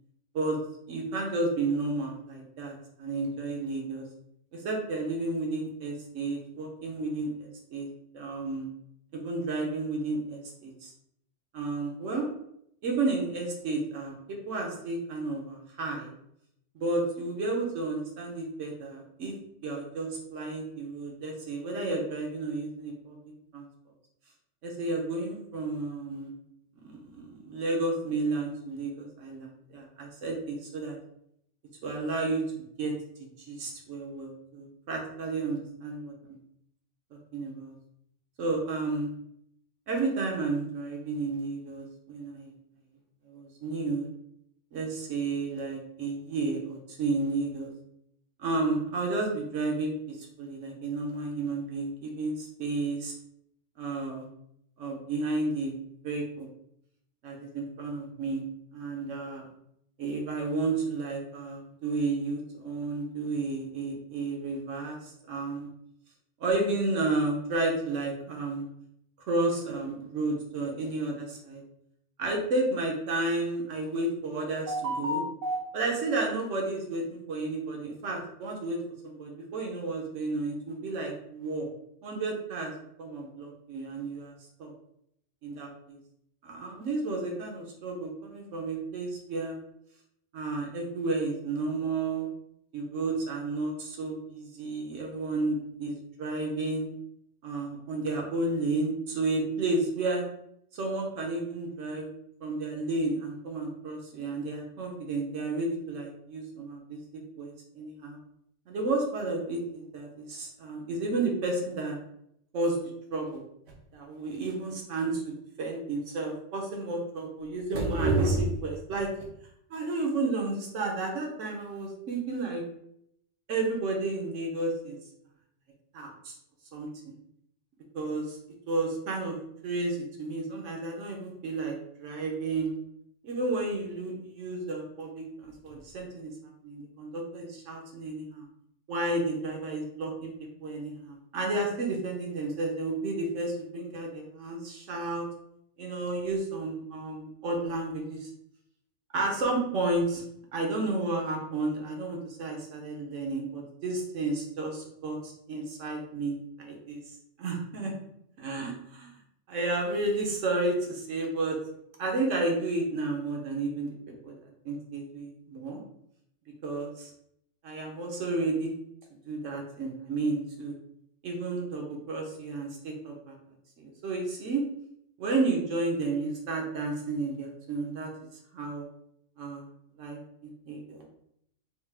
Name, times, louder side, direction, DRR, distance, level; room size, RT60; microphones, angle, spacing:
voice 1, 0.9-4.1 4.5-8.7 9.1-10.9 11.5-12.3 12.8-16.1 16.7-19.3 19.6-23.7 24.6-26.3 26.8-31.0 31.8-32.9 33.2-36.4 37.1-37.8 38.4-39.1 39.9-42.5 43.3-44.1 44.7-47.7 48.4-53.1 53.8-54.3 54.8-55.7 56.0-56.5 57.2-58.4 58.7-59.4 60.0-65.7 66.4-68.7 69.3-71.6 72.2-78.8 79.0-81.7 82.0-82.7 83.0-84.3 84.6-84.7 85.4-86.0 86.4-89.6 90.3-92.3 92.7-96.9 97.4-100.3 100.7-102.1 102.4-108.2 108.7-112.0 112.5-113.4 113.9-119.1 119.7-122.6 123.5-125.0 125.9-126.4 126.7-127.1 127.9-128.4 128.7-129.4 129.6-132.8 133.2-136.3 136.6-138.5 138.9-140.3 140.6-145.2 145.8-148.3 149.1-150.2 150.5-157.0 157.4-157.9 158.4-159.1 159.5-161.6 162.0-163.9 164.2-164.4 164.6-165.8 166.6-167.1 167.6-168.7 169.1-170.8 171.2-173.4 173.8-174.6 175.2-178.1 178.5-178.8 179.4-179.6 180.0-181.1, right 2 dB, 90° right, 0 dB, 1.2 m, -32 dB
3.4 x 2.4 x 3.4 m, 0.75 s
omnidirectional pair, 1.3 m